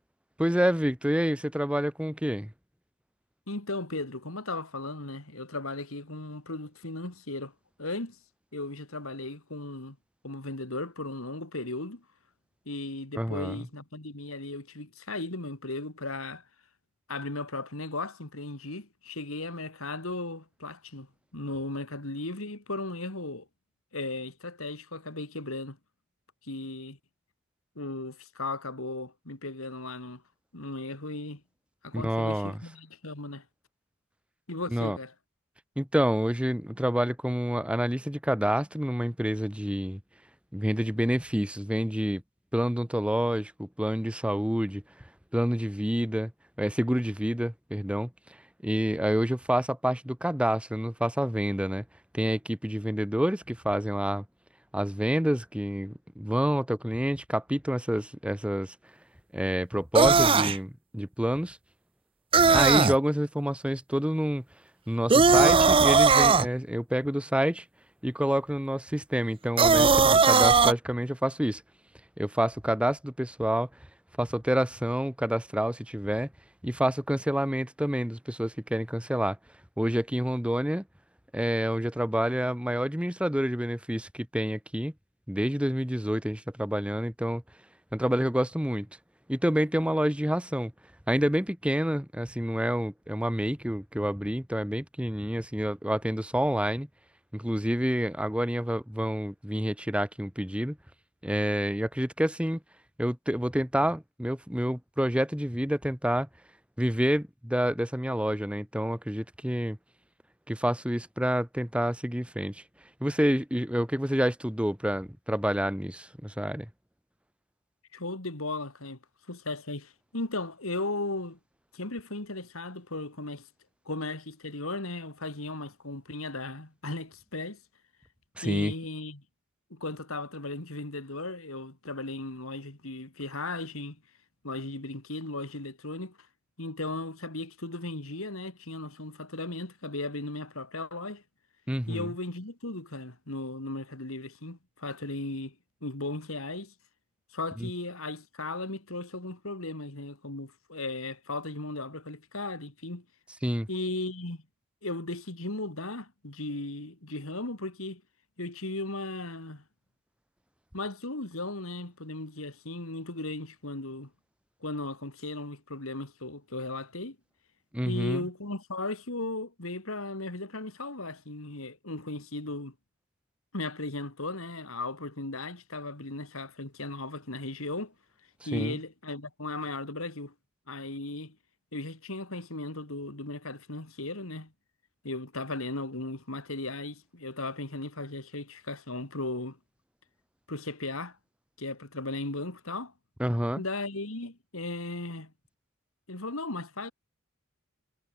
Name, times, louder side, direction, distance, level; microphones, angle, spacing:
voice 1, 0.4-2.5 13.2-13.6 31.9-32.5 34.7-35.0 35.8-40.0 40.5-42.2 42.5-44.8 45.3-46.3 46.6-48.1 48.6-51.8 52.1-54.2 54.7-58.7 59.3-61.6 62.5-64.4 64.9-67.6 68.0-71.6 72.2-73.7 74.2-76.3 76.6-79.4 79.8-80.8 81.3-84.9 85.3-87.4 87.9-88.9 89.3-90.7 91.1-96.9 97.3-100.8 101.2-102.6 103.0-106.3 106.8-109.8 110.5-112.6 113.0-116.7 128.4-128.7 141.7-142.1 147.6-147.7 153.4-153.7 167.7-168.3 178.5-178.8 193.2-193.6, equal, 5° right, 2.3 m, -28 dB
voice 2, 3.5-7.5 7.8-8.2 8.5-10.0 10.2-12.0 12.7-16.4 17.1-21.1 21.3-23.5 23.9-25.8 26.4-27.0 27.7-30.2 30.5-31.4 31.8-33.4 34.5-35.1 117.9-119.0 119.3-121.4 121.7-123.5 123.8-127.6 128.4-129.2 129.7-134.0 134.4-136.2 136.6-141.2 141.9-145.5 145.8-146.7 147.3-153.0 153.7-154.4 154.8-158.0 158.4-159.6 160.7-164.1 164.6-167.2 167.8-172.7 173.5-177.9 178.4-180.3 180.7-181.3 181.7-184.5 185.0-189.6 190.5-191.2 191.6-192.9 193.6-195.3 196.1-196.9, left 2 dB, 85° left, 3.1 m, -36 dB
sound 1, 59.9-60.6 62.3-63.0 65.1-66.5 69.6-70.7, right 4 dB, 25° right, 0.7 m, -19 dB
head